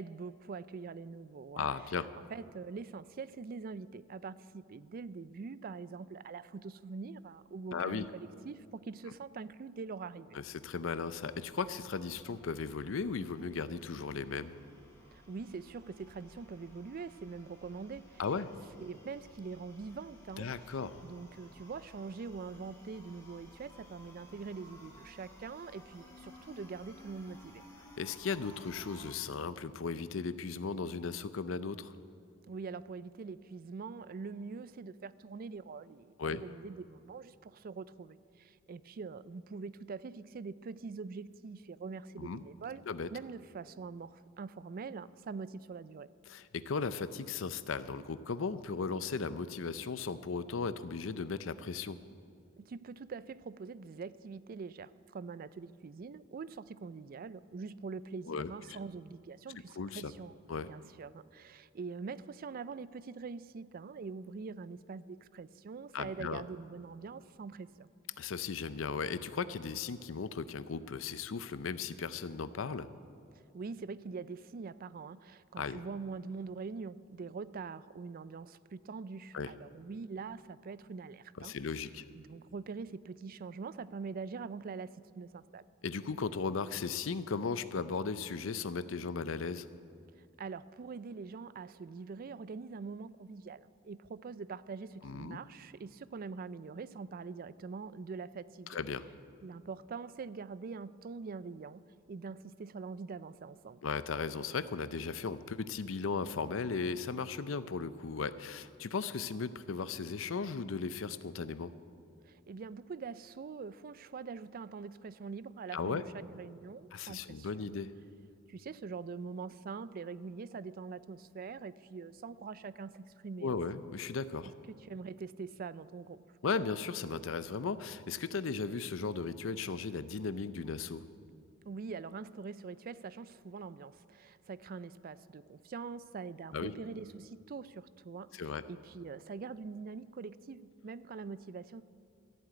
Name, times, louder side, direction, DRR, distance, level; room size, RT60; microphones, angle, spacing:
voice 1, 0.0-1.6 2.3-10.4 15.1-18.2 18.8-20.5 21.0-27.6 32.5-42.8 43.1-46.1 52.6-60.4 60.7-67.9 73.5-81.5 82.2-85.6 90.4-98.8 99.4-103.8 112.3-117.8 118.5-123.6 124.7-126.4 131.7-141.8, right 5 dB, 45° right, 17 dB, 0.4 m, -44 dB
voice 2, 1.6-2.1 7.7-8.1 10.3-14.5 18.2-18.5 20.4-21.0 28.0-31.9 36.2-36.4 42.2-42.4 42.9-43.1 46.3-52.0 58.3-58.5 59.8-60.1 60.5-60.7 65.9-66.4 68.2-72.9 75.6-75.8 79.3-79.5 81.4-82.1 85.8-89.7 95.0-95.4 98.7-99.0 103.8-111.7 115.7-116.0 116.9-117.9 123.4-124.5 126.4-131.0 136.5-136.7 138.3-138.6, left 5 dB, 70° left, 14 dB, 0.5 m, -36 dB
sound 1, 10.6-29.1, equal, 15° left, 3.1 m, -57 dB
14.0 x 7.7 x 9.1 m, 2.3 s
head